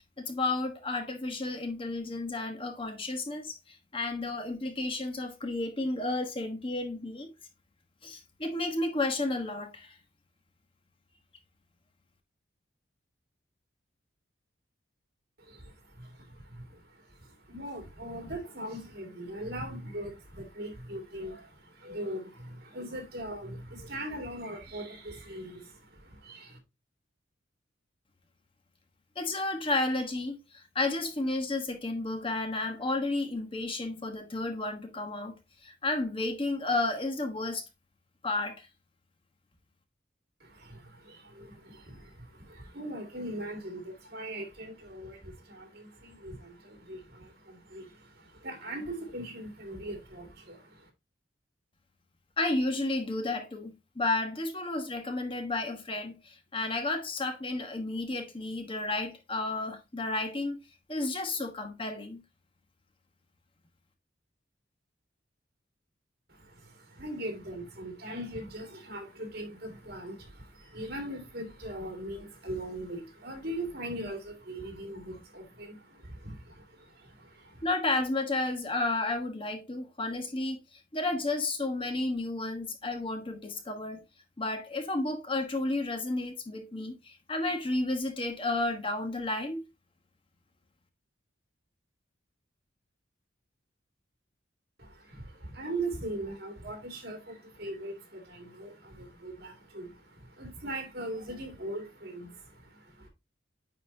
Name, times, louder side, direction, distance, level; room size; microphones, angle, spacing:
voice 1, 0.2-7.3 8.0-10.0 29.1-37.6 38.2-38.7 52.4-60.6 60.9-62.2 77.6-84.0 84.4-89.6, left 2 dB, 30° left, 1.2 m, -32 dB
voice 2, 15.4-26.6 40.4-50.9 66.3-77.6 94.8-103.1, right 1 dB, 55° right, 2.3 m, -40 dB
9.6 x 4.2 x 2.7 m
head